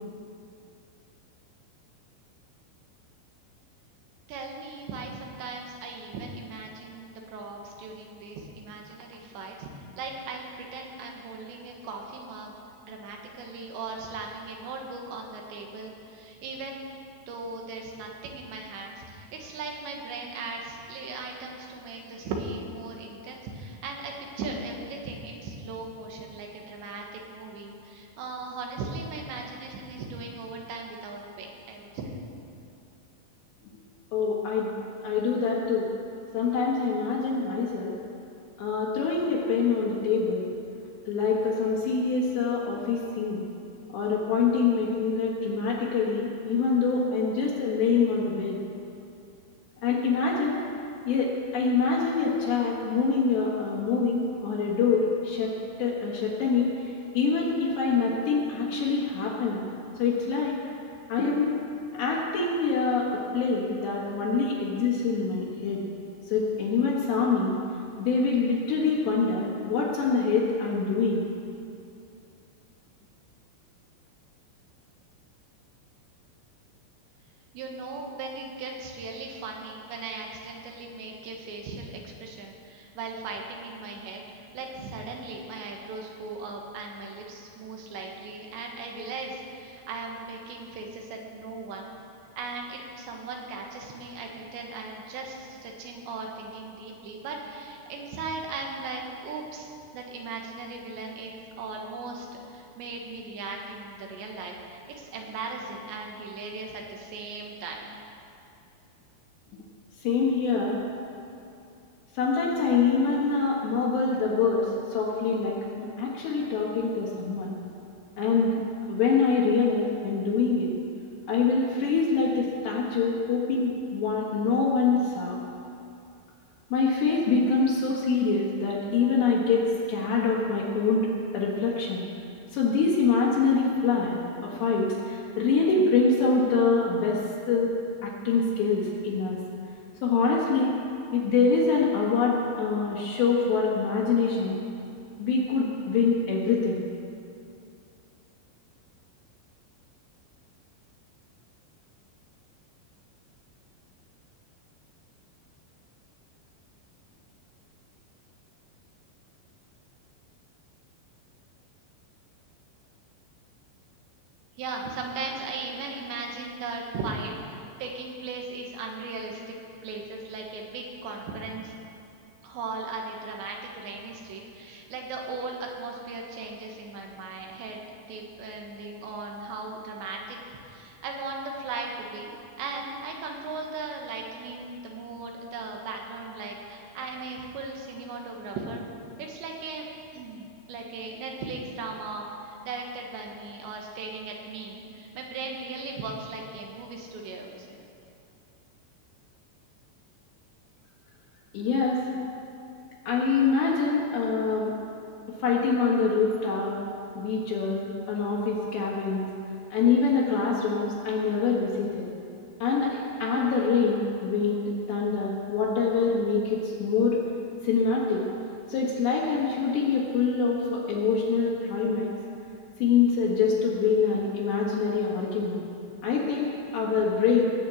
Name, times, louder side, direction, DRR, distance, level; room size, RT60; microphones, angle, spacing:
voice 1, 4.3-9.7 10.0-12.5 12.8-16.9 17.3-32.1 77.5-91.9 92.4-101.3 101.6-107.9 164.6-169.5 169.8-171.7 172.4-182.3 182.6-188.8 189.2-189.9 190.1-197.8, right 3 dB, 70° right, 1 dB, 3.5 m, -38 dB
voice 2, 34.1-34.7 35.0-35.9 36.3-38.0 38.6-40.5 41.1-43.4 43.9-48.6 49.8-50.6 51.0-55.5 55.8-59.6 60.0-60.6 61.1-61.6 61.9-65.8 66.3-67.6 68.0-71.2 110.0-110.8 112.1-117.5 118.2-118.6 118.9-120.7 121.3-125.4 126.7-131.1 131.3-132.1 132.5-137.2 137.5-137.7 138.0-139.4 140.0-140.8 141.1-144.6 145.2-146.8 201.5-202.1 203.1-204.7 205.4-206.8 207.2-209.3 209.7-212.1 212.6-217.2 217.6-218.2 218.7-222.1 222.8-225.6 226.0-227.4, left 5 dB, 70° left, -4 dB, 3.4 m, -25 dB
18.5 x 6.3 x 8.3 m, 2.6 s
omnidirectional pair, 5.5 m